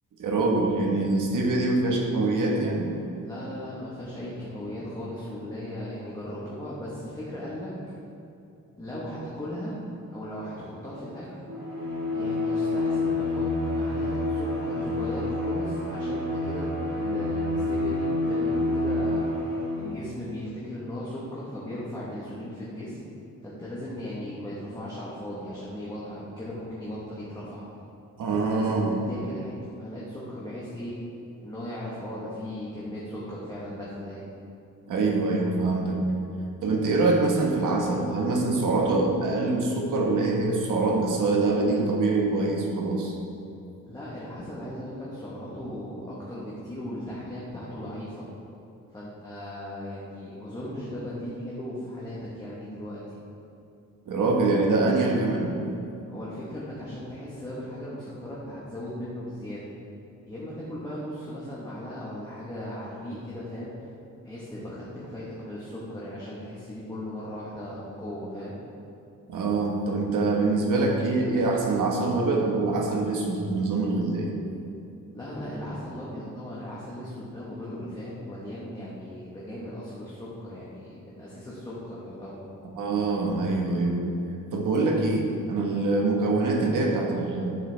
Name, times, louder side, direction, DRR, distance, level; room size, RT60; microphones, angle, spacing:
voice 1, 0.2-2.9 28.2-29.0 34.9-36.0 36.6-43.1 54.1-55.5 69.3-74.3 82.8-84.0 84.5-87.5, right 3 dB, 70° right, 0 dB, 1.4 m, -24 dB
voice 2, 3.2-7.7 8.8-9.8 10.1-11.4 12.1-19.2 19.8-23.0 23.4-27.6 28.3-30.9 31.4-34.2 43.8-48.3 48.9-53.0 56.1-59.6 60.2-63.7 64.2-68.6 75.1-82.4, left 1 dB, 10° left, -8 dB, 1.2 m, -37 dB
Bowed string instrument, 11.4-20.0, left 2 dB, 45° right, 2.1 m, -28 dB
10.5 x 6.7 x 3.4 m, 2.8 s
wide cardioid pair, 180°, 33 cm